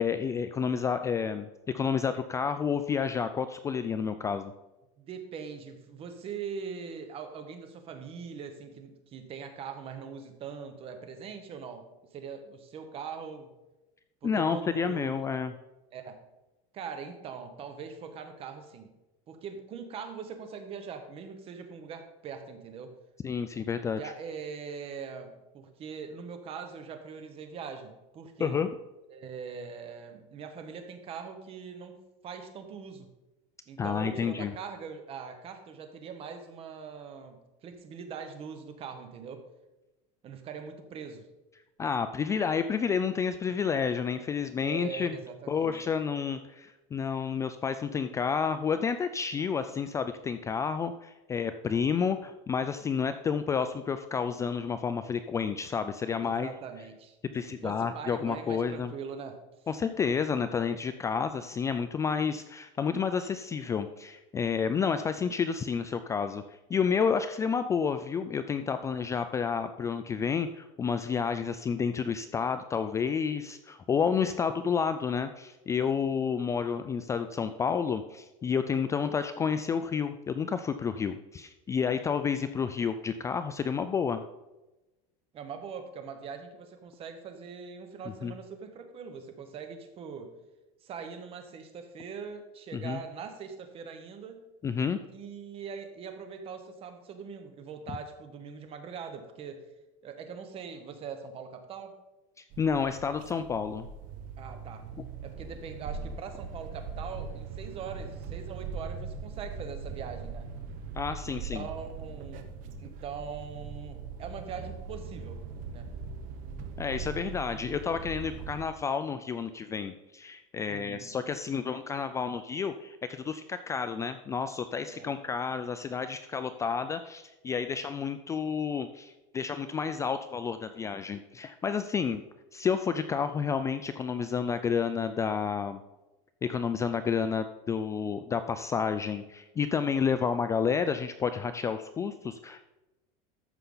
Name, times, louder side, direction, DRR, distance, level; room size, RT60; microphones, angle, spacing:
voice 1, 0.0-1.5 1.7-4.5 14.2-15.5 23.2-24.0 28.4-28.7 33.8-34.5 41.8-45.2 45.5-56.5 57.3-58.9 59.7-66.4 66.7-84.2 88.2-88.3 92.7-93.0 94.6-95.0 102.6-103.9 111.0-111.7 116.8-132.2 132.5-135.8 136.4-142.6, left 6 dB, 20° left, 10 dB, 0.3 m, -30 dB
voice 2, 5.0-13.5 14.2-15.3 15.9-16.2 16.7-18.9 19.3-23.0 24.0-28.6 29.1-33.2 33.7-39.4 40.2-41.3 44.6-45.8 56.2-57.2 57.5-59.4 85.3-90.4 90.8-94.4 95.1-99.7 100.0-101.9 104.4-104.8 105.2-110.5 111.3-115.4 115.7-115.9 120.7-121.1 124.8-125.1, right 6 dB, 35° right, 7 dB, 1.3 m, -42 dB
sound 1, 102.5-118.6, right 5 dB, 50° right, 1.1 m, -40 dB
13.5 x 5.7 x 3.9 m, 1.0 s
supercardioid pair, 150°, 17 cm